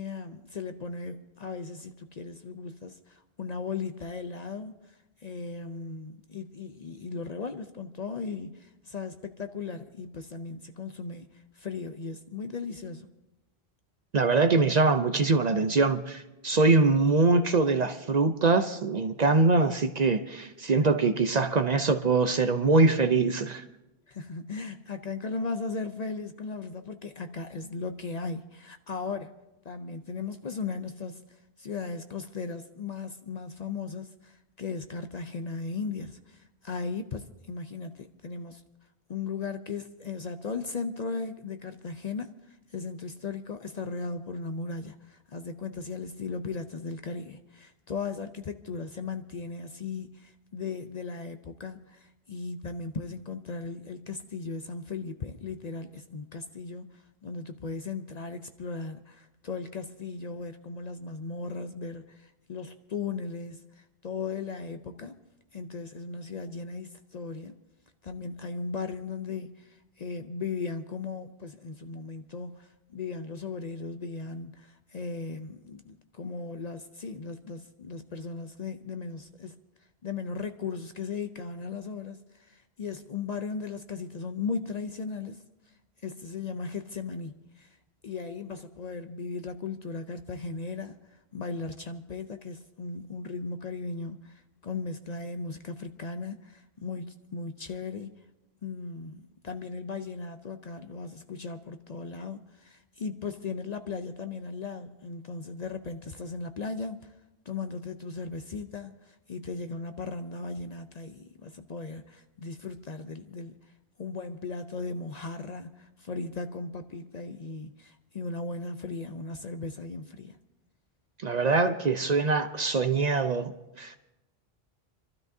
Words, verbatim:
Se le pone a veces, si tú quieres y gustas, una bolita de helado eh, y, y- y lo revuelves con todo y sabe espectacular. Y pues también se consume frío y es muy delicioso. La verdad que me llama muchísimo la atención. Soy mucho de las frutas, me encantan, así que siento que quizás con eso puedo ser muy feliz. Acá en Colombia vas a ser feliz con la fruta porque acá es lo que hay. Ahora, también tenemos pues una de nuestras ciudades costeras más, más famosas que es Cartagena de Indias. Ahí pues imagínate, tenemos un lugar que es, eh, o sea, todo el centro de, de Cartagena, el centro histórico está rodeado por una muralla. Haz de cuenta así al estilo Piratas del Caribe. Toda esa arquitectura se mantiene así de, de la época y también puedes encontrar el, el castillo de San Felipe, literal, es un castillo donde tú puedes entrar, explorar todo el castillo, ver como las mazmorras, ver los túneles, todo de la época. Entonces es una ciudad llena de historia. También hay un barrio en donde eh, vivían como, pues en su momento vivían los obreros, vivían eh, como las, sí, las, las, las personas de, de menos, es- de menos recursos que se dedicaban a las obras. Y es un barrio donde las casitas son muy tradicionales. Este se llama Getsemaní. Y ahí vas a poder vivir la cultura cartagenera, bailar champeta, que es un, un ritmo caribeño con mezcla de música africana, muy, muy chévere. Mm, también el vallenato acá lo vas a escuchar por todo lado. Y pues tienes la playa también al lado. Entonces de repente estás en la playa tomándote tu cervecita y te llega una parranda vallenata y vas a poder disfrutar del, del- un buen plato de mojarra frita con papita y, y una buena fría, una cerveza bien fría. La verdad que suena soñado.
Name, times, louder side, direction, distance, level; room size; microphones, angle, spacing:
voice 1, 0.0-13.1 24.1-29.3 29.6-38.6 39.1-65.2 65.5-67.6 68.0-79.6 80.0-85.4 86.0-87.8 88.0-98.1 98.6-107.1 107.5-113.6 114.0-120.4, left 4 dB, 50° left, 0.6 m, -37 dB
voice 2, 14.1-23.6 121.2-123.5 123.8-124.0, right 3 dB, 50° right, 0.6 m, -23 dB
28.0 x 12.5 x 2.7 m
omnidirectional pair, 1.1 m